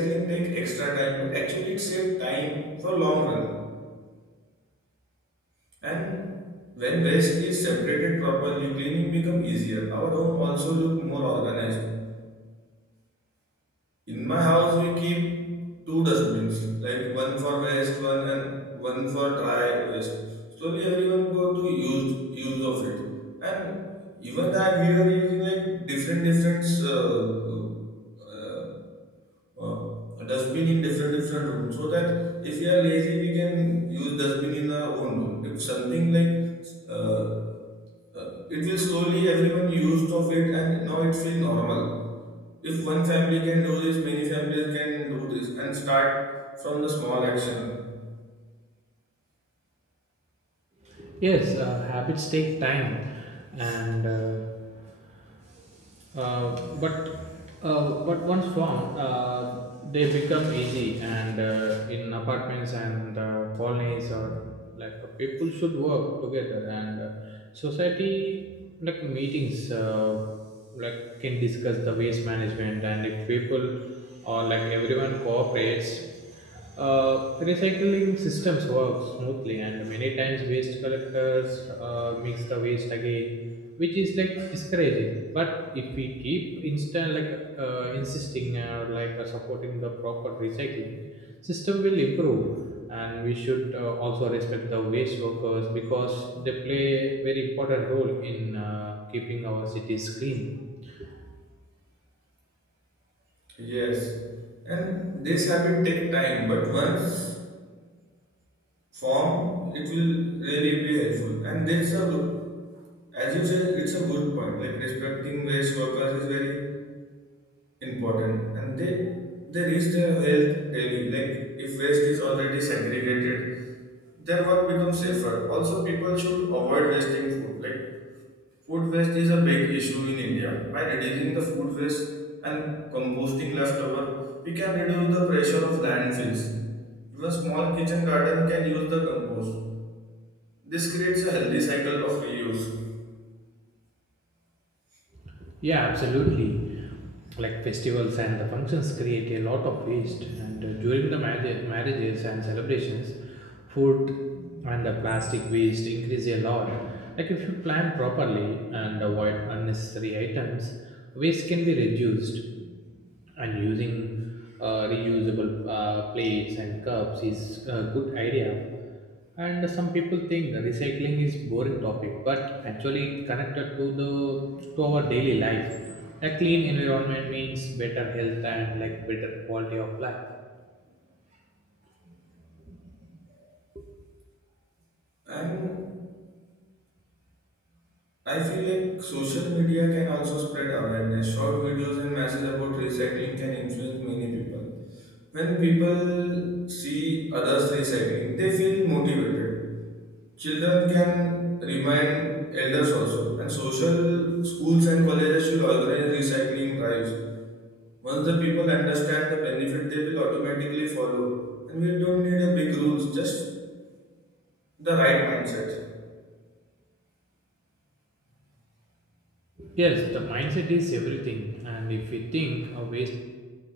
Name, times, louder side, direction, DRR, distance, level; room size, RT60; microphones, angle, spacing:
voice 1, 0.0-3.6 5.8-6.4 6.8-11.9 14.1-15.5 15.9-20.1 20.6-23.1 23.4-23.8 24.2-27.7 28.2-28.7 29.6-29.9 30.1-36.3 36.9-37.5 38.1-41.9 42.6-46.3 46.6-47.8 53.6-53.8 103.6-104.2 104.6-107.3 109.0-112.4 113.1-116.7 117.8-119.1 119.5-123.6 124.2-127.8 128.7-132.0 132.4-134.1 134.4-136.5 137.1-139.6 140.6-142.7 147.3-147.4 185.3-185.9 188.2-194.6 195.3-199.6 200.4-207.2 208.0-211.4 211.7-213.4 214.8-215.8, equal, 50° right, -5 dB, 3.1 m, -25 dB
voice 2, 50.8-54.5 54.7-68.4 68.8-70.2 70.7-70.9 71.2-83.3 83.8-91.0 91.4-92.6 92.9-100.5 100.8-101.2 145.6-147.1 147.4-162.3 162.6-162.8 163.3-168.6 169.4-180.2 182.7-182.8 219.6-223.1, right 1 dB, 30° right, 1 dB, 0.7 m, -28 dB
12.5 x 6.6 x 4.2 m, 1.5 s
head